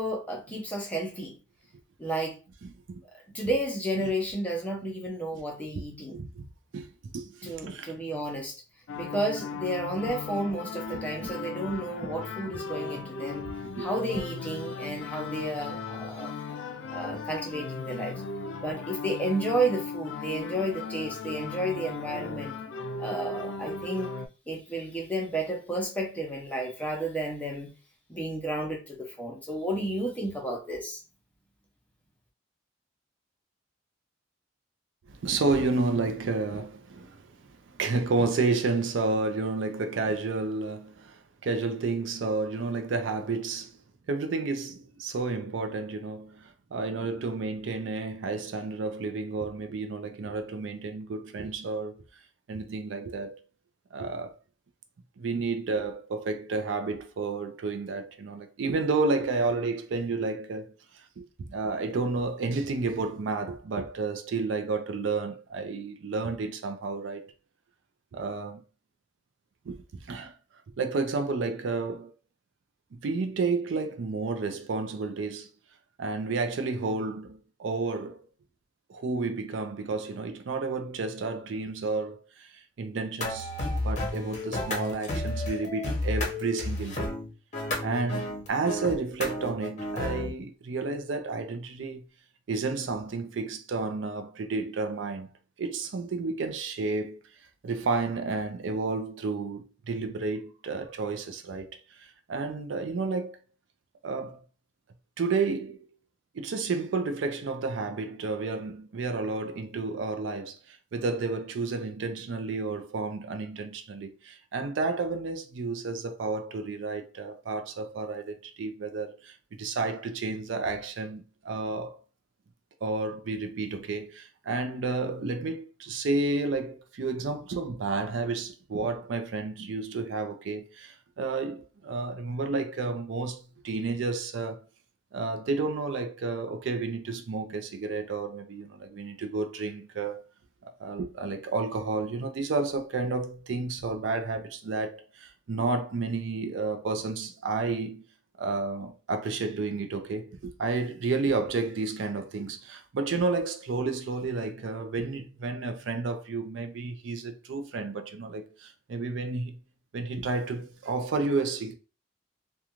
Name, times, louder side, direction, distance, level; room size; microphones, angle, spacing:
voice 1, 0.0-1.4 2.0-2.4 3.3-6.2 7.4-8.6 9.0-16.4 16.9-18.2 18.6-22.6 23.0-24.1 24.5-27.7 28.1-31.0, right 1 dB, 10° left, 0.7 m, -32 dB
voice 2, 2.6-3.0 4.0-4.1 6.1-6.5 6.7-6.9 7.1-7.9 10.9-11.0 11.2-11.3 12.0-12.1 13.8-13.9 35.1-43.8 44.1-52.0 52.5-53.4 53.9-54.3 55.2-67.3 68.1-68.6 69.7-70.3 70.8-72.1 72.9-75.5 76.0-78.2 78.9-83.5 83.8-87.2 87.8-92.0 92.5-95.3 95.6-97.2 97.6-103.4 104.0-104.4 105.2-105.9 106.3-122.0 122.8-134.6 135.1-140.2 140.6-148.1 148.4-159.6 159.9-161.7, right 3 dB, 80° right, 0.4 m, -31 dB
sound 1, 8.9-24.3, left 4 dB, 90° left, 0.4 m, -37 dB
sound 2, 83.2-90.3, left 2 dB, 40° left, 0.8 m, -32 dB
2.4 x 2.3 x 2.9 m
head